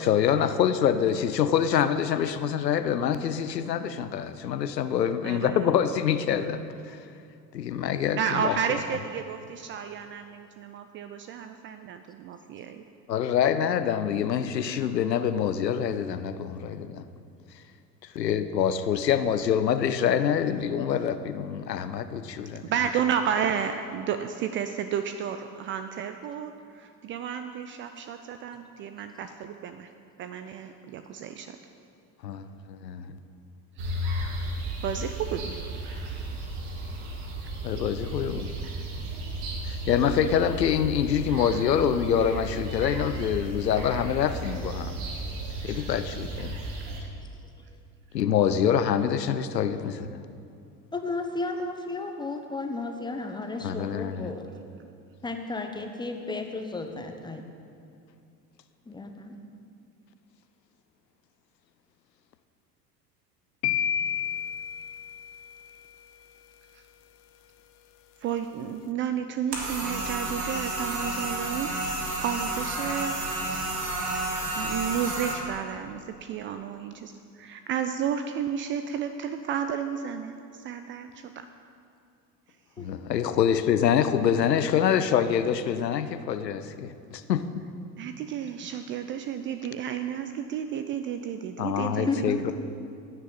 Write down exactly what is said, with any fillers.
شایان نه خودش بعد چیز، چون خودش همه داشتن بهش خواستن رأی بدن، من کسی چیز نداشتم قرار، چون من داشتم با این بر بازی میکردم دیگه. مگر نه آخرش که دیگه گفتی شایان هم نمیتونه مافیا باشه، همه فهمیدن تو مافیایی. آره رأی ندادم دیگه، من هیچ چیزی به نه به مازیار رأی دادم نه به اون رأی دادم. توی بازپرسی هم مازیار اومد بهش رأی ندادیم دیگه، اون ور رفت بیرون احمد بود چی بود. بعد اون آقای دو... سیت سه دکتر هانتر بود دیگه، من توی شب شات زدم دیگه، من بسته بود به من به من یاکوزایی شد. بازی خوب بود. آره بازی خوبی بود. یعنی من فکر کردم که این اینجوری که مازیار رو یارم مشهور کرده، اینا روز اول همه رفتیم با هم، خیلی بد شد دیگه. مازیار رو همه داشتن بهش تارگت می‌زدن. اون مازیار مافیا بود، اون مازیار هم آره شروع بود. تک تارگتی بهروز رو زد. وای نانی تو این فیلم جدیده تمام آموزش موزیک داره، مثل پیانو و این چیزا. از ظهر که میشه تلپ تلپ فقط داره میزنه، سردرد شدم. اگه خودش بزنه خوب بزنه اشکال نداره، شاگرداش بزنن که فاجعه است که. نه دیگه شاگرداش دیدی، این هست که دیدی دیدی دیدی دیدی. آها تکرار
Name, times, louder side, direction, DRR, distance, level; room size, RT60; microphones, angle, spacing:
voice 1, 0.0-6.6 6.9-7.0 7.5-8.6 13.1-17.0 18.1-22.6 32.2-33.2 37.6-38.5 39.6-44.9 45.6-46.6 48.1-50.2 53.6-54.3 82.8-87.4 91.6-92.5, left 8 dB, 80° left, 11 dB, 0.7 m, -26 dB
voice 2, 5.2-5.7 8.1-12.8 22.5-29.9 30.2-31.6 34.4-34.5 34.8-35.6 36.1-36.2 46.8-47.1 66.7-66.8 68.2-73.2 74.5-81.5 88.0-92.4, right 8 dB, 25° right, 8 dB, 0.4 m, -32 dB
sound 1, 33.8-47.0, right 1 dB, 55° right, 2.2 m, -34 dB
voice 3, 50.9-54.5 55.2-57.4 58.9-59.4 82.8-82.9 92.1-92.4, left 3 dB, 10° left, 5 dB, 1.1 m, -33 dB
sound 2, 63.6-65.8, left 10 dB, 50° left, 0.8 m, -30 dB
sound 3, 69.5-75.3, right 2 dB, 80° right, 2.3 m, -30 dB
16.0 x 9.7 x 4.1 m, 2.5 s
figure-of-eight pair, 75°, 49 cm